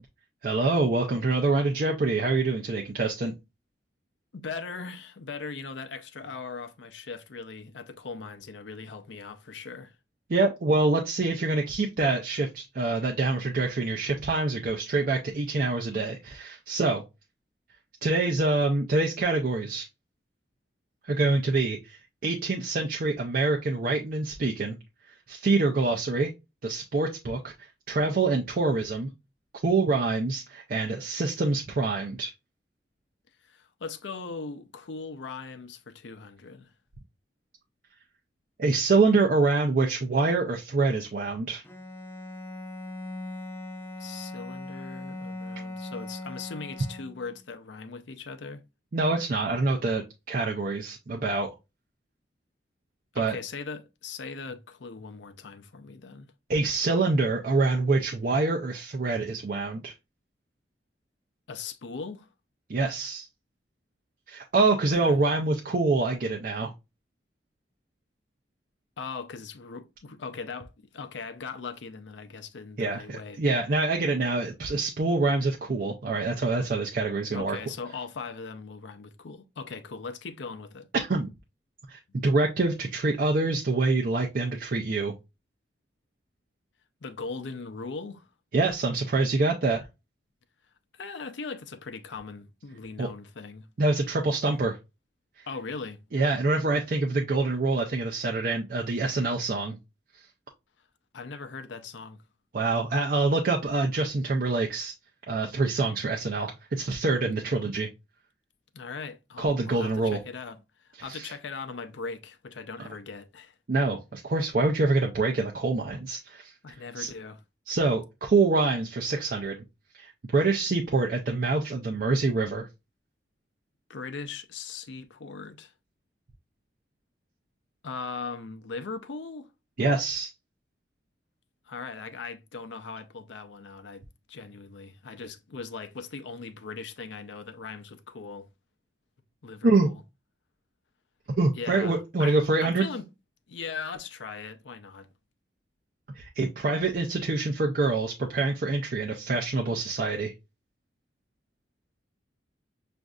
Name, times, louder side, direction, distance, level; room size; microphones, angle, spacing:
voice 1, 0.4-3.3 10.3-17.0 18.0-19.9 21.0-24.8 25.3-26.3 26.6-29.1 29.6-32.3 38.6-41.6 48.9-51.5 53.1-53.4 56.5-59.9 62.7-63.3 64.3-66.7 72.8-77.6 80.9-81.3 81.9-85.1 88.5-89.9 93.0-93.1 93.8-94.8 95.4-95.5 96.1-99.8 102.5-104.9 105.3-107.9 109.4-110.2 111.0-111.3 113.7-116.5 117.0-117.1 117.7-119.6 120.0-122.7 129.8-130.3 139.6-139.9 141.4-142.9 146.1-150.3, right 3 dB, 50° right, 0.5 m, -26 dB
voice 2, 4.3-10.0 33.4-36.7 44.0-48.6 53.1-56.3 61.5-62.3 65.0-65.2 69.0-73.4 77.3-80.9 87.0-88.3 90.9-93.7 95.5-96.0 101.1-102.2 108.7-113.5 116.6-117.4 123.9-125.7 127.8-129.5 131.7-134.0 134.3-138.5 139.4-140.0 141.5-143.1 143.5-145.1, left 4 dB, 85° left, 0.5 m, -39 dB
Bowed string instrument, 41.6-47.4, left 2 dB, 10° left, 0.5 m, -39 dB
6.1 x 2.6 x 2.3 m
head